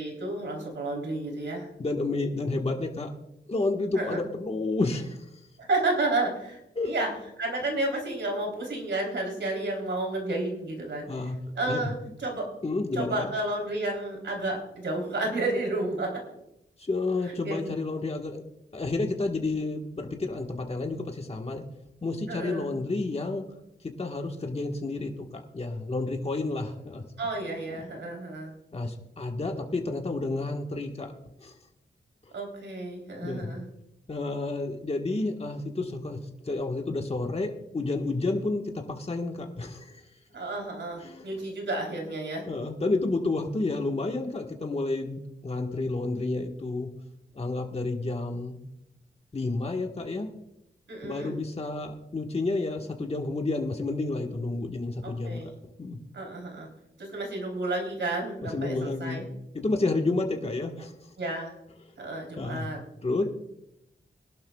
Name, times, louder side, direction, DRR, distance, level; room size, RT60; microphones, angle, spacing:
voice 1, 0.0-1.7 3.9-4.2 5.6-7.1 7.4-11.1 11.6-11.9 12.2-12.5 12.9-16.2 17.2-17.6 22.3-22.7 27.2-28.5 32.3-33.6 40.3-42.5 50.9-51.4 55.0-55.5 56.1-56.7 57.0-59.3 61.2-61.6 62.0-62.8 63.2-63.3, right 2 dB, 80° right, 1 dB, 3.5 m, -31 dB
voice 2, 1.8-3.1 3.5-5.2 6.8-6.9 11.1-11.4 11.7-11.9 12.6-13.3 16.8-18.4 18.7-21.6 22.0-23.4 24.0-27.0 27.7-27.8 28.7-31.1 31.4-31.5 33.2-33.5 34.1-38.6 38.9-40.0 41.0-41.3 42.5-46.9 47.3-48.6 49.3-50.3 51.0-55.4 55.8-56.0 58.5-59.3 59.5-60.9 62.4-62.7 63.0-63.2, left 2 dB, 35° left, 3 dB, 1.4 m, -30 dB
22.0 x 11.5 x 2.4 m, 0.84 s
wide cardioid pair, 95°, 18 cm